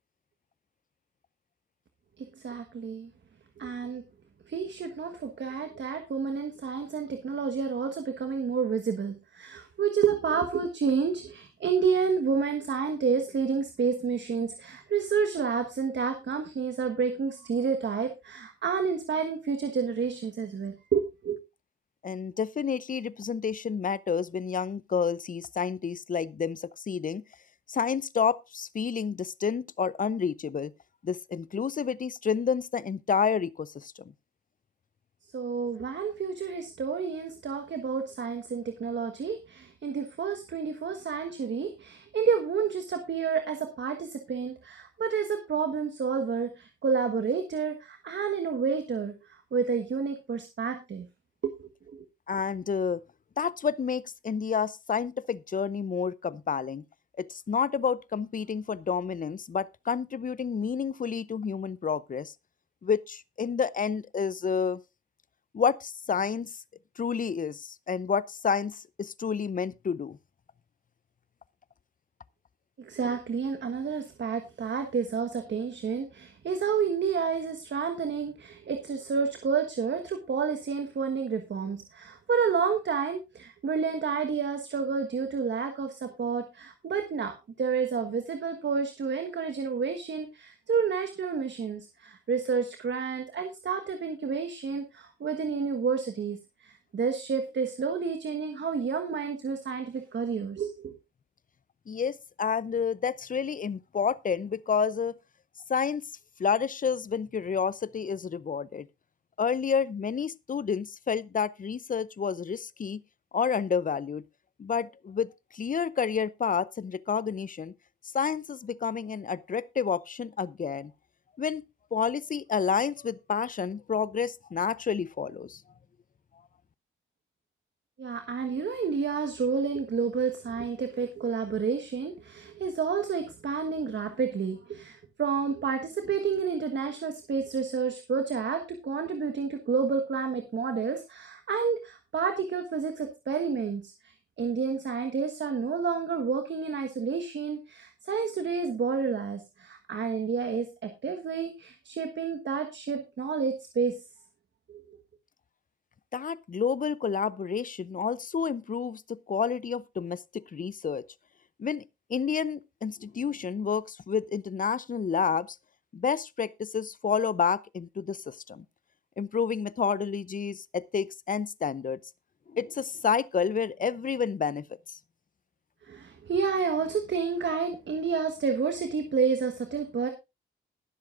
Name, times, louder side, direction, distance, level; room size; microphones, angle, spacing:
voice 1, 2.2-3.1 3.6-4.0 4.5-21.4 35.3-51.1 51.4-52.0 72.8-100.9 128.0-154.0 154.7-155.0 175.8-180.1, right 6 dB, 60° right, 1.4 m, -30 dB
voice 2, 22.0-27.2 27.7-30.7 31.0-33.9 52.3-53.0 53.4-56.8 57.2-62.3 62.8-64.8 65.5-66.6 67.0-70.2 101.9-105.1 105.7-106.0 106.4-108.9 109.4-113.0 113.3-114.2 114.6-117.7 118.1-120.9 121.4-121.6 121.9-125.6 156.1-161.0 161.6-161.8 162.1-165.6 165.9-168.6 169.2-172.0 172.5-175.0, left 6 dB, 40° left, 0.6 m, -29 dB
21.0 x 7.4 x 2.5 m
cardioid pair, 55°, 21 cm